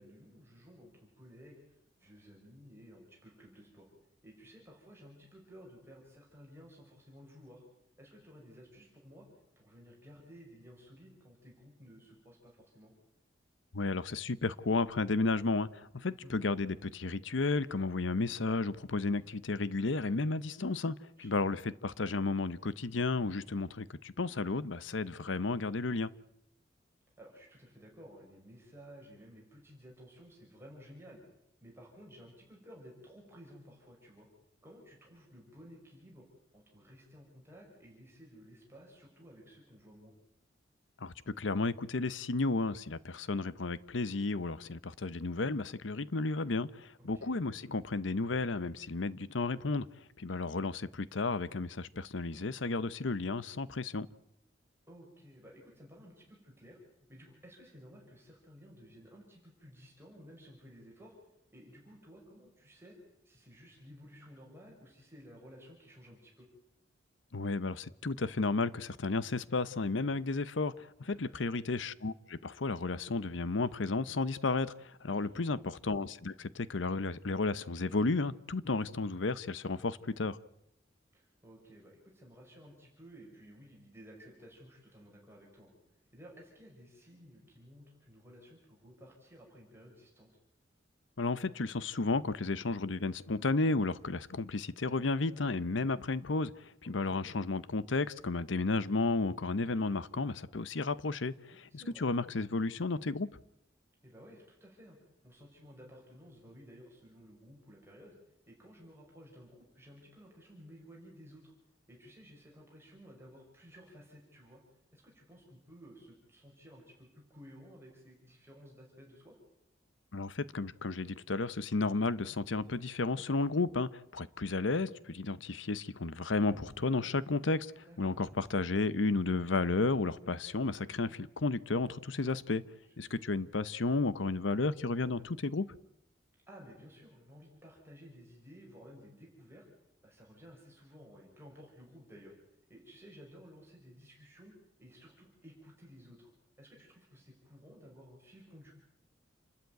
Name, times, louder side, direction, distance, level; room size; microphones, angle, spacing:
voice 1, 0.0-3.9 4.2-7.6 8.0-9.3 9.6-12.9 16.1-16.3 21.2-21.6 27.2-31.2 31.6-34.3 34.6-36.2 36.5-40.1 47.0-47.4 50.3-50.4 54.9-56.8 57.1-61.1 61.5-66.5 71.1-71.5 75.1-75.6 81.1-85.7 86.1-90.3 96.8-97.3 101.7-102.1 104.0-105.0 105.2-108.2 108.5-111.5 111.9-114.6 114.9-119.3 127.8-128.4 132.8-133.3 136.5-139.7 140.0-142.3 142.7-144.5 144.8-146.3 146.6-148.8, equal, 15° right, 5.6 m, -55 dB
voice 2, 13.7-21.0 21.2-26.1 41.0-49.9 50.2-54.1 67.3-80.4 91.2-96.5 96.8-103.3 120.1-132.6 133.0-135.7, left 3 dB, 85° left, 0.8 m, -33 dB
28.5 x 13.0 x 9.3 m
head